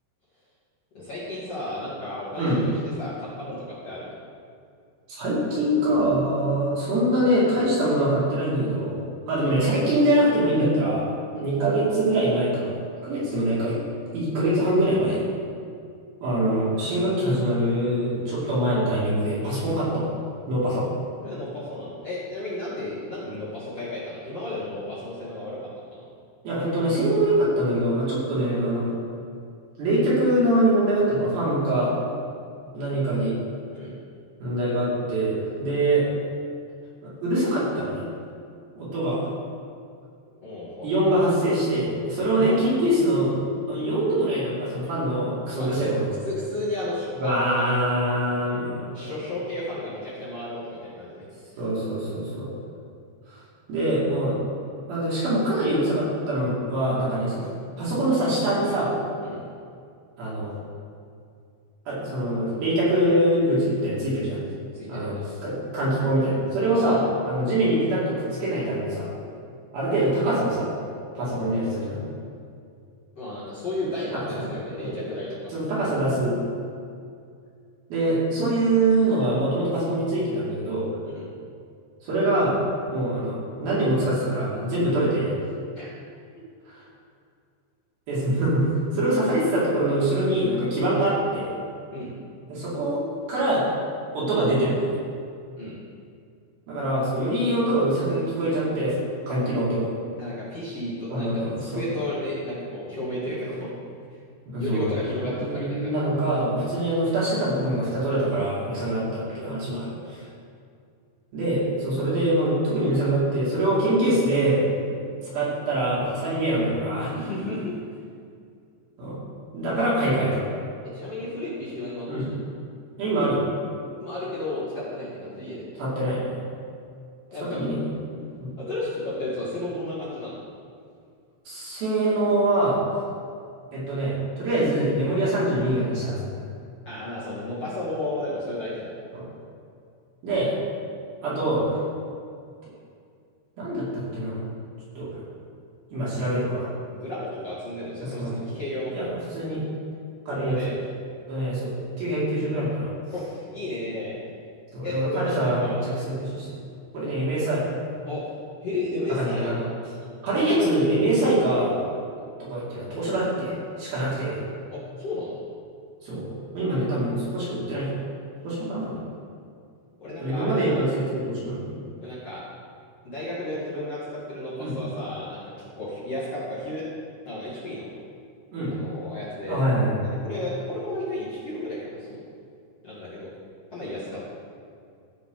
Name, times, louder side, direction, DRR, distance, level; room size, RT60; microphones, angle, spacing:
voice 1, 0.9-4.1 9.3-9.5 11.3-11.4 21.2-25.6 25.9-26.0 28.3-28.4 33.7-33.9 40.4-40.9 42.4-42.6 43.7-43.9 45.5-45.7 46.2-47.6 48.9-51.3 59.2-59.4 64.7-65.2 66.8-67.0 73.2-75.5 81.0-81.2 85.7-85.9 91.9-92.1 95.5-95.7 100.2-103.7 104.6-106.0 108.3-108.5 117.1-117.8 120.8-122.6 124.0-125.7 127.3-127.6 128.6-130.4 136.9-139.0 146.9-149.1 150.3-150.7 153.1-154.1 154.8-155.9 158.1-158.3 158.6-159.5 160.4-160.5 161.1-161.2 164.7-165.4 170.0-170.8 172.0-172.4 173.0-175.4 175.8-176.8 177.2-177.9 178.7-179.6 180.2-182.2 182.8-183.3 183.7-184.3, left 1 dB, 40° left, -11 dB, 2.5 m, -33 dB
voice 2, 5.1-12.8 13.0-13.8 14.1-15.2 16.2-20.1 20.5-20.9 26.4-28.9 29.8-32.0 32.7-33.4 34.4-36.0 37.0-38.1 38.8-39.3 40.8-43.4 43.7-46.1 47.2-49.1 51.6-52.5 53.3-53.4 53.7-54.4 54.9-57.5 57.8-59.0 60.2-60.5 61.9-64.4 64.9-69.1 69.7-70.8 71.2-72.0 74.4-74.5 74.8-75.0 75.5-76.4 77.9-81.0 82.0-82.6 82.9-85.3 86.7-86.8 88.1-91.5 92.5-93.0 93.3-93.6 94.1-94.9 96.7-99.0 99.3-99.9 101.1-101.8 104.5-104.9 105.4-110.2 111.3-115.0 115.3-117.1 119.0-119.2 119.5-120.4 122.1-122.2 123.0-123.5 125.8-126.4 127.4-127.9 128.3-128.5 131.5-132.8 133.7-136.3 139.1-139.2 140.2-140.6 141.2-141.8 143.6-144.4 145.0-145.1 145.9-146.7 148.0-148.4 148.9-149.6 150.3-150.6 151.3-152.9 154.7-156.5 156.9-157.6 159.1-159.7 160.2-161.8 162.4-164.4 166.0-166.2 166.5-167.9 168.4-169.0 170.2-171.8 174.6-174.8 178.5-178.7 179.5-180.0, right 1 dB, 55° right, -8 dB, 3.8 m, -24 dB
17.0 x 5.9 x 3.9 m, 2.3 s
omnidirectional pair, 5.5 m